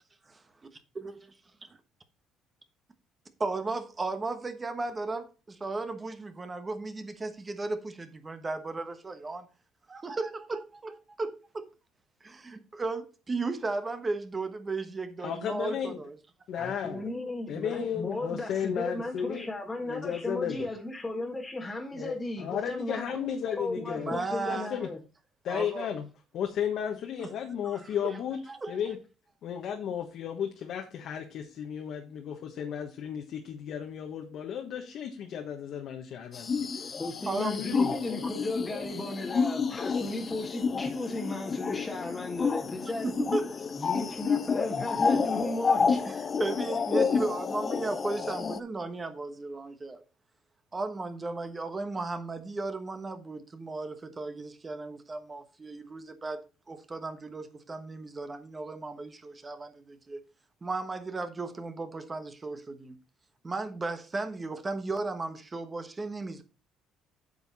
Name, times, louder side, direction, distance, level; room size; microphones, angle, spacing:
voice 1, 3.4-9.5 9.9-11.7 12.2-16.1 23.8-24.7 25.5-25.9 27.2-27.3 27.6-28.2 28.5-28.8 37.3-37.5 43.0-43.7 46.0-50.0 50.7-56.4 56.7-60.2 60.6-63.0 63.4-66.4, right 3 dB, 20° right, 1.1 m, -35 dB
voice 2, 15.2-16.0 16.5-17.0 17.5-19.5 19.8-20.7 21.9-24.9 25.4-26.1 26.3-28.4 28.7-29.0 29.4-36.9 37.3-38.0, left 8 dB, 60° left, 1.3 m, -34 dB
voice 3, 16.5-25.0 37.0-43.1 43.8-46.0, left 2 dB, 10° left, 1.5 m, -35 dB
sound 1, 36.3-48.6, left 5 dB, 30° left, 0.6 m, -30 dB
8.7 x 5.8 x 4.1 m
cardioid pair, 125°, 0 cm